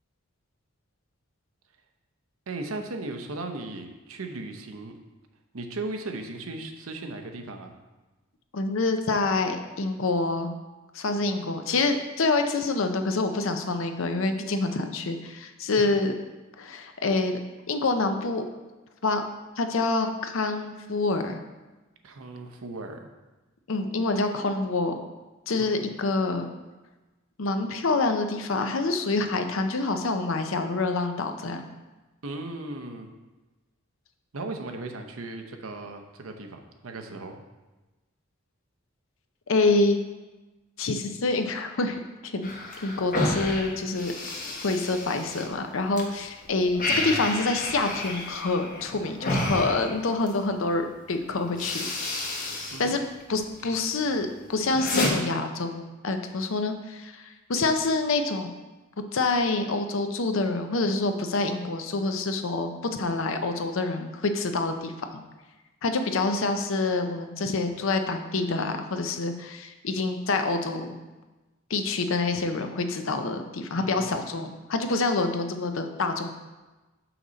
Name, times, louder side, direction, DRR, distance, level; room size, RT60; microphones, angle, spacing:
voice 1, 2.5-5.0 5.5-7.8 15.8-16.0 22.0-23.1 25.7-25.9 32.2-33.1 34.3-37.4 52.7-53.0 73.7-74.1, right 2 dB, 85° right, 5 dB, 0.8 m, -37 dB
voice 2, 8.5-10.5 10.9-16.1 16.6-17.4 17.7-18.4 19.0-19.2 19.6-21.4 23.7-25.0 25.5-26.5 27.4-31.6 39.5-40.0 40.8-42.5 42.8-44.1 44.6-52.1 52.8-53.0 53.3-58.5 59.1-65.2 65.8-71.0 71.7-76.3, left 3 dB, 70° left, 6 dB, 0.7 m, -27 dB
sound 1, 42.4-46.0 46.4-50.4 51.1-51.2 51.5-52.9 53.2-53.7 54.2-55.1, left 1 dB, 40° left, 1.0 m, -31 dB
6.4 x 5.9 x 4.0 m, 1.2 s
head